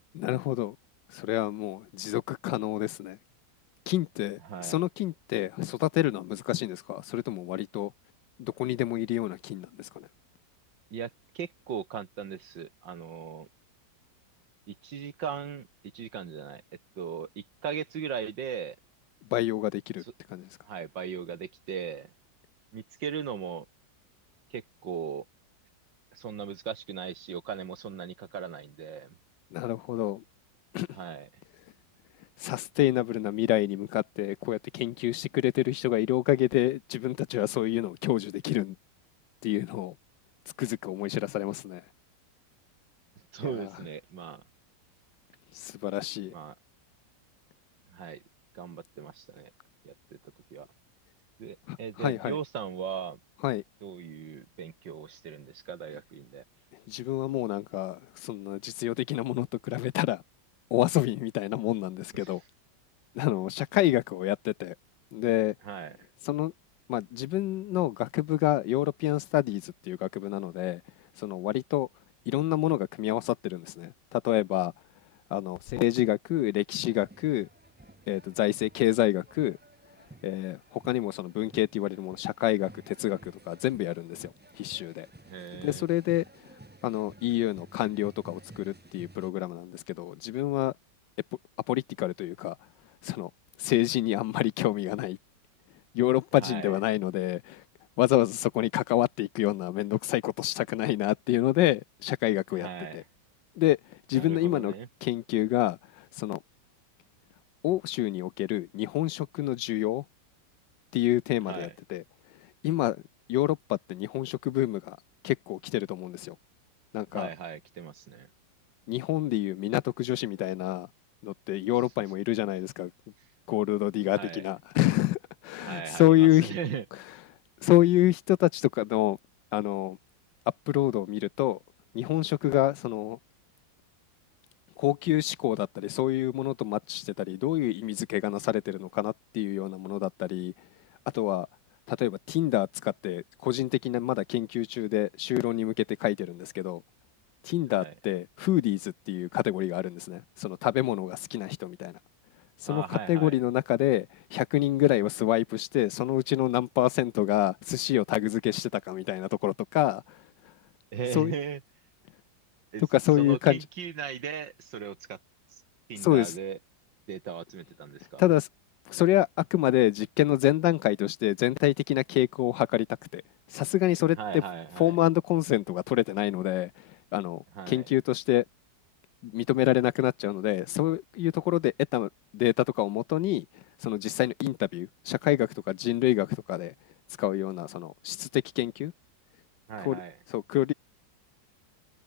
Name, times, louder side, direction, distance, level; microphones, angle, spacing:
voice 1, 0.1-0.8 1.1-3.2 3.9-7.9 8.4-10.1 19.3-20.0 20.3-20.5 29.5-30.2 30.7-31.0 32.4-38.8 39.4-39.9 40.6-41.8 43.4-43.7 45.5-46.3 51.7-52.4 53.4-53.6 56.9-60.2 60.7-62.4 63.1-64.7 65.1-65.5 66.2-66.5 66.9-70.8 71.2-71.9 72.3-74.7 75.3-77.5 78.1-79.6 80.2-85.1 85.6-86.2 86.8-90.7 91.7-92.6 93.0-93.3 93.6-95.2 95.9-97.6 98.0-102.7 102.9-103.0 103.6-104.7 105.0-106.4 107.6-110.0 110.9-112.0 112.6-113.0 113.3-115.0 115.2-116.4 116.9-117.3 118.9-120.9 121.2-122.9 123.5-126.5 127.6-129.2 129.5-130.0 130.7-131.6 131.9-133.2 134.8-140.5 141.1-141.5 141.9-146.8 147.4-152.0 152.6-160.2 161.1-161.3 162.9-163.6 166.0-166.3 168.2-168.5 168.9-172.9 173.1-173.2 173.5-174.4 174.8-176.7 177.1-178.4 179.2-186.7 187.2-188.9 189.8-190.0 190.3-190.7, left 15 dB, 80° left, 1.3 m, -27 dB
voice 2, 4.4-4.8 10.9-13.5 14.7-15.7 15.9-16.6 17.0-18.8 20.0-20.1 20.7-22.1 22.7-23.7 24.5-25.2 26.1-29.2 30.9-31.3 43.3-44.4 46.3-46.5 47.9-48.2 48.5-49.5 49.8-50.7 51.4-53.2 53.8-56.4 62.1-62.3 65.6-66.0 85.3-85.9 96.4-96.8 102.5-103.0 104.1-104.9 111.5-111.8 117.1-118.3 124.1-124.5 125.6-126.8 147.7-147.9 152.6-153.4 160.9-161.6 162.7-162.8 163.2-165.2 165.5-165.6 165.9-166.6 167.1-168.2 174.2-174.9 177.5-177.9 189.7-190.2, right 7 dB, 85° right, 2.4 m, -38 dB
sound 1, 76.8-89.3, right 1 dB, 10° right, 0.5 m, -53 dB
omnidirectional pair, 1.9 m